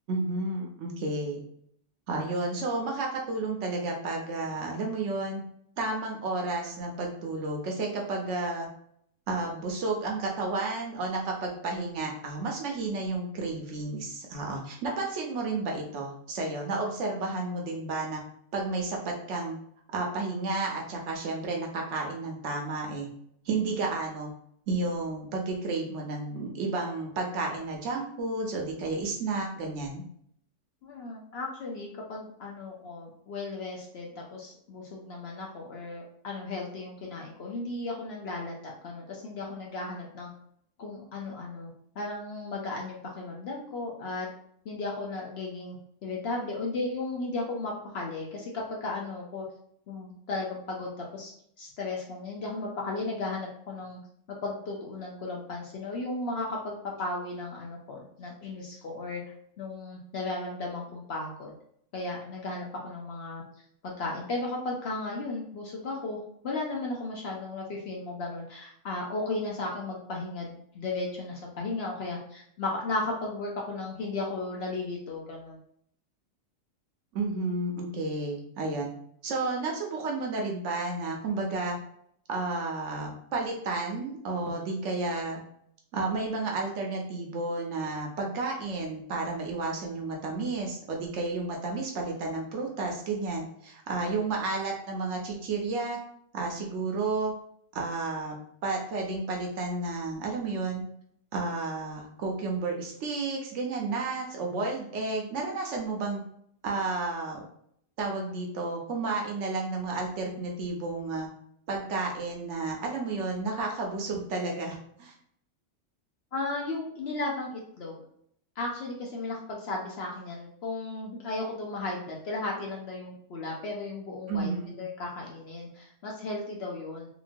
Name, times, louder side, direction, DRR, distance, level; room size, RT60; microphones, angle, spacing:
voice 1, 0.1-1.4 2.1-5.4 5.8-8.7 9.3-18.2 18.5-19.6 19.9-23.1 23.4-24.3 24.7-30.0 77.1-78.9 79.2-81.8 82.3-85.4 85.9-96.0 96.3-97.3 97.7-98.4 98.6-100.8 101.3-106.2 106.6-107.4 108.0-111.3 111.7-115.1 124.3-124.8, right 3 dB, 65° right, 1 dB, 0.9 m, -32 dB
voice 2, 30.8-40.3 40.8-44.3 44.6-49.5 49.9-51.3 51.6-54.0 54.3-61.5 61.9-63.4 63.8-75.6 116.3-118.0 118.6-127.1, left 2 dB, 60° left, -1 dB, 0.7 m, -35 dB
2.9 x 2.4 x 2.5 m, 0.67 s
omnidirectional pair, 1.4 m